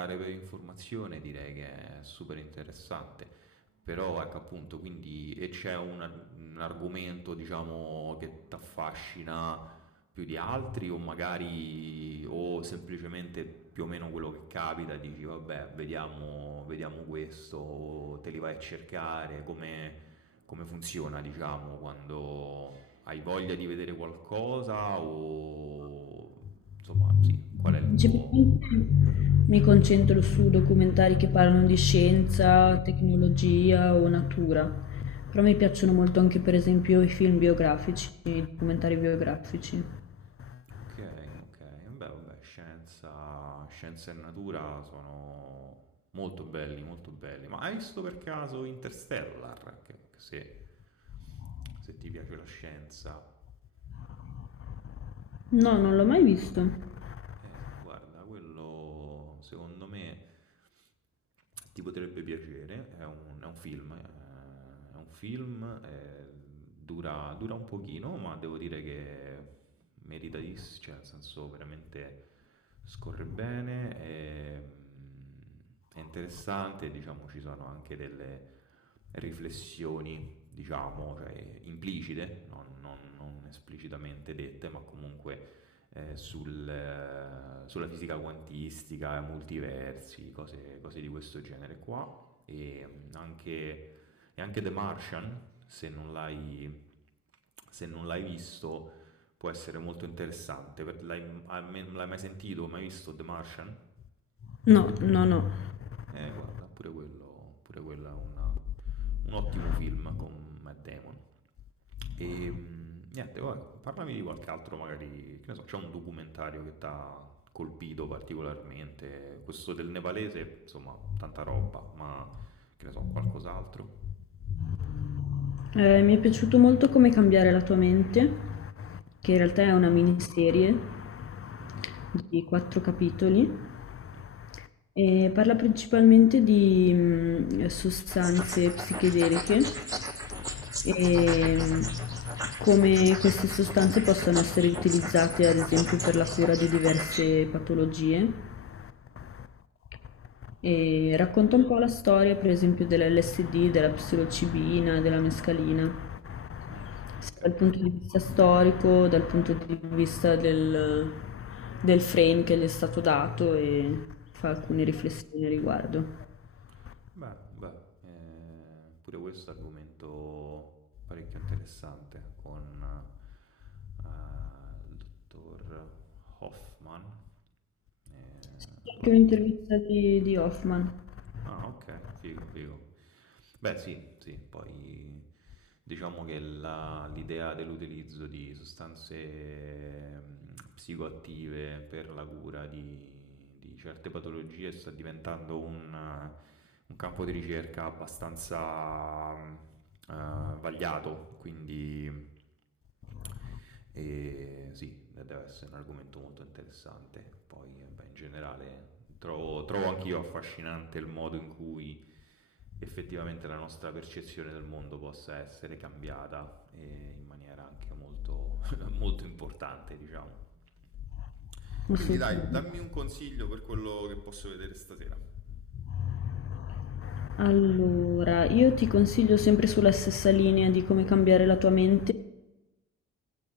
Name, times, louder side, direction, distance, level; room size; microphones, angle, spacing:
voice 1, 0.0-28.3 40.7-45.8 46.1-50.5 51.2-51.4 51.8-53.2 57.4-60.1 61.6-69.4 70.0-72.1 72.5-75.6 75.9-78.4 78.7-80.2 80.5-92.1 92.5-95.4 95.7-96.8 97.7-103.8 106.1-108.6 108.9-111.2 112.2-117.3 117.5-123.9 131.6-131.7 134.1-134.2 140.4-140.5 156.7-156.9 157.2-157.6 164.6-164.7 166.7-166.9 167.1-170.7 171.1-173.7 174.0-175.0 175.3-177.2 178.1-179.1 181.4-199.6 200.1-202.3 203.3-208.9 209.2-212.5 212.8-220.3 220.8-220.9 221.6-225.2, right 5 dB, 50° right, 1.3 m, -41 dB
voice 2, 27.1-39.9 55.5-57.1 57.5-57.8 104.6-105.7 123.0-123.2 124.5-134.2 134.5-134.7 135.0-139.8 140.3-148.9 149.2-149.5 150.6-164.0 164.4-166.1 178.9-180.9 221.9-222.2 226.0-232.1, left 8 dB, 45° left, 0.6 m, -24 dB
sound 1, 138.1-147.2, right 1 dB, 10° right, 1.6 m, -36 dB
18.5 x 8.5 x 3.3 m
supercardioid pair, 45°, 30 cm